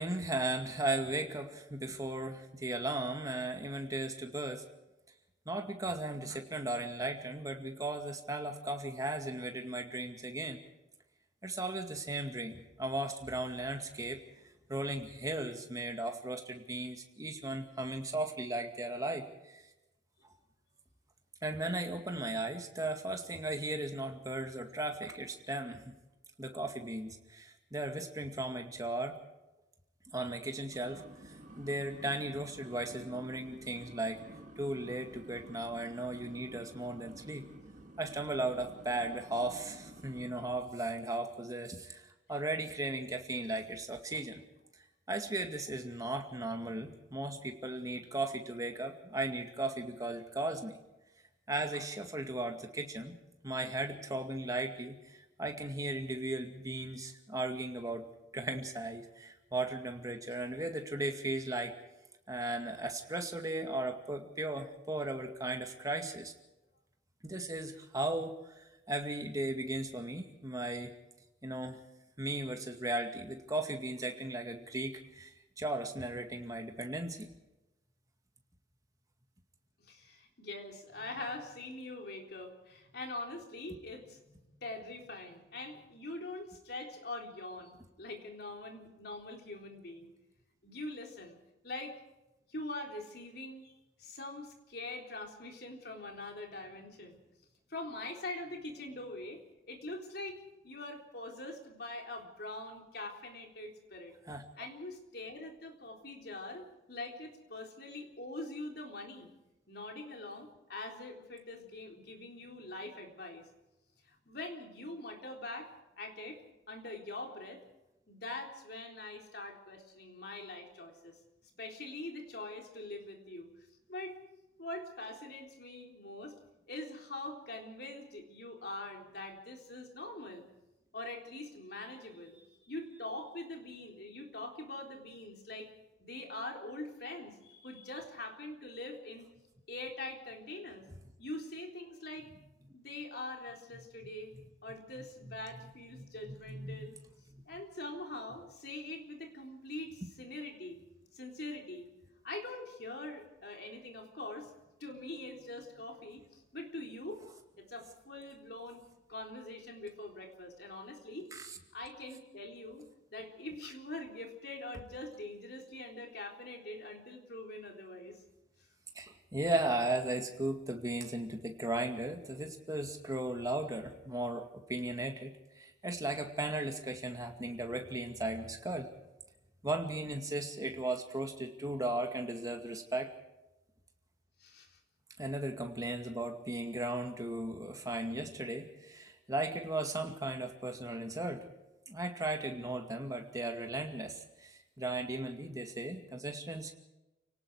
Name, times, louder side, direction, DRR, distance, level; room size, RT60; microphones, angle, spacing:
voice 1, 0.0-4.6 5.5-10.6 11.4-14.2 14.7-19.7 21.4-25.9 26.4-29.2 30.1-34.3 34.6-37.4 38.0-44.4 45.1-50.8 51.5-53.1 53.4-58.1 58.3-61.7 62.3-66.3 67.2-70.9 71.4-71.8 72.2-77.3 104.3-104.5 144.3-144.4 145.2-145.3 146.0-146.1 146.5-146.9 147.3-147.4 161.3-161.5 168.9-178.9 179.6-183.1 185.2-191.5 191.9-196.7, right 2 dB, 20° right, 4 dB, 2.1 m, -36 dB
sound 1, 30.7-40.8, right 1 dB, 45° right, 2.1 m, -52 dB
voice 2, 79.8-90.1 90.6-91.4 91.6-91.9 92.5-93.7 94.0-97.2 97.7-100.4 100.6-104.1 104.6-109.3 109.7-113.5 114.0-115.7 116.0-116.4 116.7-117.6 118.1-121.2 121.6-123.5 123.9-124.2 124.6-126.3 126.7-130.4 130.9-135.7 136.0-139.3 139.7-140.8 141.2-142.3 142.7-144.3 144.6-147.0 147.5-150.8 151.1-151.9 152.2-154.5 154.8-157.2 157.6-158.8 159.1-161.3 161.7-162.8 163.1-168.2 184.4-184.8, left 2 dB, 55° left, 2 dB, 3.9 m, -43 dB
29.5 x 18.0 x 4.9 m, 0.99 s
head